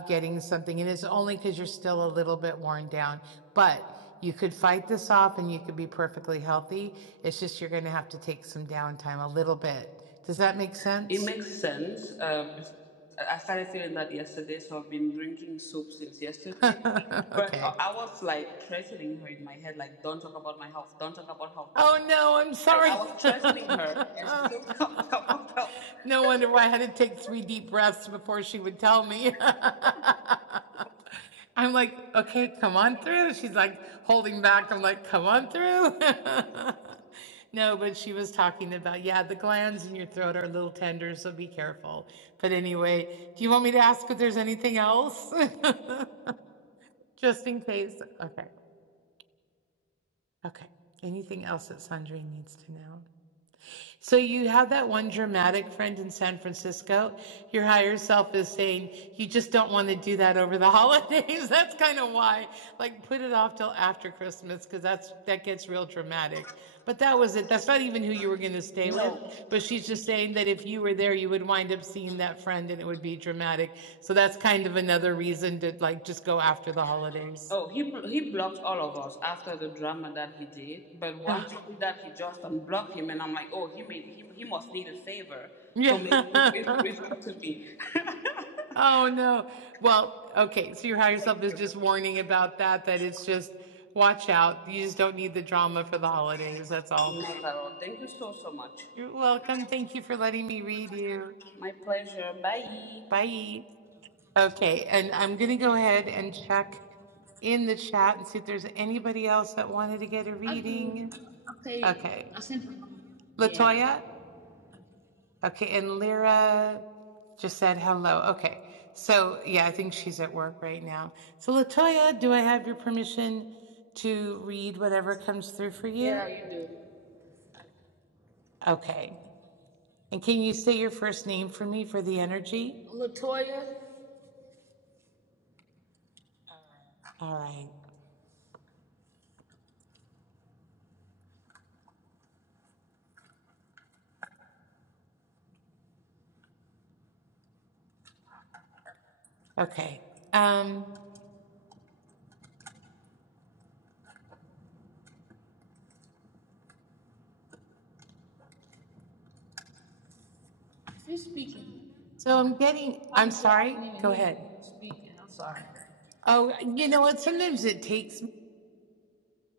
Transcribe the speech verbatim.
getting something, and it's only because you're still a little bit worn down. But you could fight this off and you could be perfectly healthy. It's just you're going to have to take some downtime a little bit. Does that make sense? It makes sense. Um, I started feeling that yesterday, so I've been drinking soup since yesterday. But okay. I was like threatening her in my head, like, don't talk about my health, don't talk about health. Oh no, I'm sorry. Like, I was threatening her, and she still talked about health. No wonder why I had to take three deep breaths before she would tell me. I'm like, okay, come on through. She's like holding back. I'm like, come on through. No, but she was talking about, yeah, the glands in your throat are a little tender, so be careful. But anyway, do you want me to ask if there's anything else? Just in case. Okay. Okay. Anything else that Sandrine needs to know? So you have that one dramatic friend in San Francisco. Your higher self is saying you just don't want to do that over the holidays. That's kind of why. Like, put it off till after Christmas, because that's that gets real dramatic. But that was it. That's not even who you were going to stay no. with. But she's just saying that if you were there, you would wind up seeing that friend and it would be dramatic. So that's kind of another reason to like just go after the holidays. Oh, he he blocked all of us after the drama that he did. But once he did that, he just unblocked him, and I'm like, oh, he made he, he must need a favor. Yeah. So maybe reach out to me. Oh no. Well, okay. So your higher self is just warning about that. That it's just. Watch out. You just don't need the drama for the holidays. That's all. Thank you so, so much. You're welcome. Thank you for letting me read you. My pleasure. Bye. Bye. Okay, and I'm going to go ahead and check in the chat and see if there's anybody else that wanted to get a reading. Okay. Okay. LaToya? Yeah. Okay, and Lyra just said hello. Okay. So, yeah, I think she's at work right now. So, LaToya, do I have your permission to read whatever comes through for you? Yeah, you do. Okay. And can you say your first name for me for the energy? LaToya. All right. Okay. Um... Who's speaking? So I'm getting, I'm sorry, go ahead. Speaking, I'm sorry. Oh, you know what, sometimes it takes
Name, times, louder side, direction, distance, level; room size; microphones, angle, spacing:
voice 1, 0.0-3.2 3.6-3.8 4.2-9.9 10.3-11.1 16.6-17.7 21.7-23.0 23.2-24.5 26.1-36.8 37.1-43.1 43.4-46.3 47.2-47.9 48.2-48.5 50.4-50.7 51.0-53.0 53.6-66.4 66.9-69.1 69.5-77.4 81.3-81.5 85.8-87.1 88.8-93.5 93.9-97.2 99.0-101.3 103.1-103.6 104.4-106.7 107.4-111.1 111.8-112.2 113.4-114.0 115.4-116.8 117.4-118.6 119.0-123.5 124.0-126.2 128.6-129.2 130.1-132.7 137.2-137.7 149.6-150.0 150.3-150.9 162.3-163.7 164.0-164.4 166.2-168.3, right 6 dB, 85° right, 0.6 m, -26 dB
voice 2, 10.8-12.7 13.2-16.5 17.4-21.9 22.7-25.7 26.0-26.6 66.3-66.5 68.2-68.3 68.8-69.2 69.5-69.6 72.1-72.2 76.8-85.5 85.9-89.0 91.2-91.6 96.3-98.9 100.8-101.1 101.4-103.1, equal, 15° left, 1.1 m, -35 dB
sound 1, 97.0-102.3, left 3 dB, 45° left, 2.1 m, -47 dB
voice 3, 110.3-111.9 112.3-113.8 114.4-114.8 125.8-126.8 127.3-127.7 132.9-133.7 136.5-137.1 143.2-143.3 148.3-148.9 151.1-151.2 151.7-151.8 152.3-153.1 153.6-153.7 154.0-155.4 155.7-156.1 156.6-157.6 157.9-162.5 163.1-165.9, right 1 dB, 15° right, 1.4 m, -41 dB
30.0 x 16.5 x 7.8 m
head